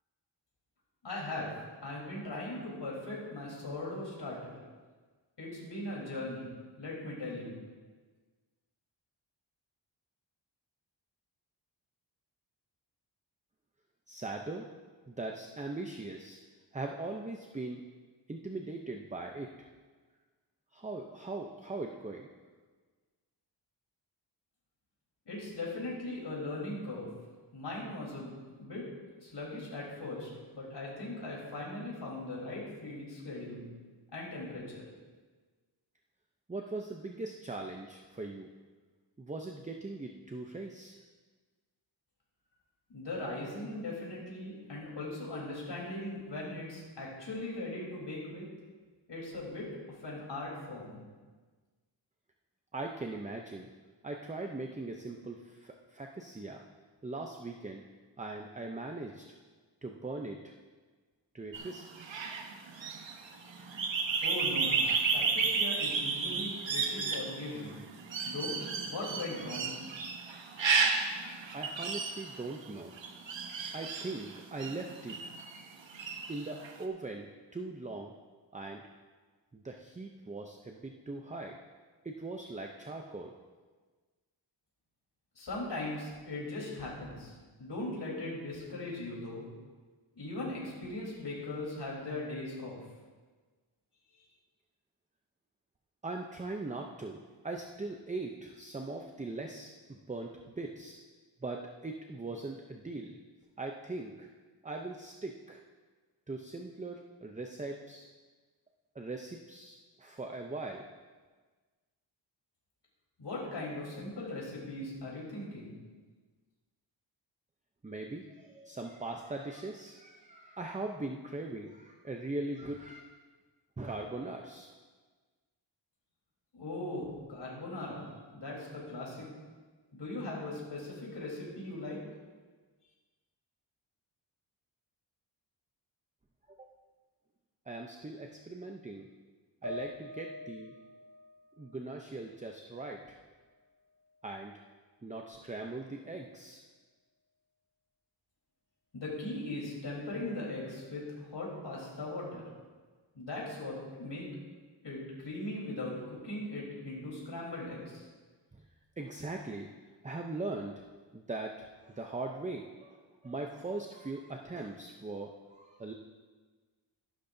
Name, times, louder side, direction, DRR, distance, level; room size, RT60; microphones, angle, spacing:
voice 1, 1.0-1.5 1.8-4.5 5.4-7.6 25.3-27.1 27.5-28.9 29.2-33.7 34.1-34.8 42.9-48.5 49.1-51.0 64.2-64.8 65.1-67.8 68.2-68.6 68.8-69.7 85.4-89.4 90.2-92.8 113.2-115.7 126.5-129.3 129.9-132.0 148.9-152.4 153.1-154.3 154.8-158.1, left 2 dB, 65° left, -4 dB, 3.9 m, -39 dB
voice 2, 14.1-14.7 15.1-16.4 16.7-17.8 18.3-19.7 20.7-22.3 36.5-38.5 39.2-41.0 52.7-53.7 54.0-56.7 57.0-57.8 58.2-59.4 59.8-60.5 61.3-61.8 71.5-72.9 73.7-75.2 76.3-78.1 78.5-78.8 79.5-81.6 82.0-83.3 96.0-101.0 101.4-103.2 103.6-104.3 104.6-105.6 106.3-108.1 108.9-110.9 117.8-123.2 123.8-124.7 136.5-136.7 137.7-139.1 139.6-140.7 141.6-143.2 144.2-144.6 145.0-146.6 158.5-158.6 159.0-159.7 160.0-160.8 161.1-165.9, right 2 dB, 15° right, 2 dB, 0.6 m, -40 dB
sound 1, 61.5-75.6 75.9-76.7, right 4 dB, 75° right, 1.1 m, -33 dB
sound 2, 139.6-143.0 143.4-144.5, left 1 dB, 55° right, 1.8 m, -46 dB
14.0 x 11.5 x 2.7 m, 1.4 s
wide cardioid pair, 115°, 45 cm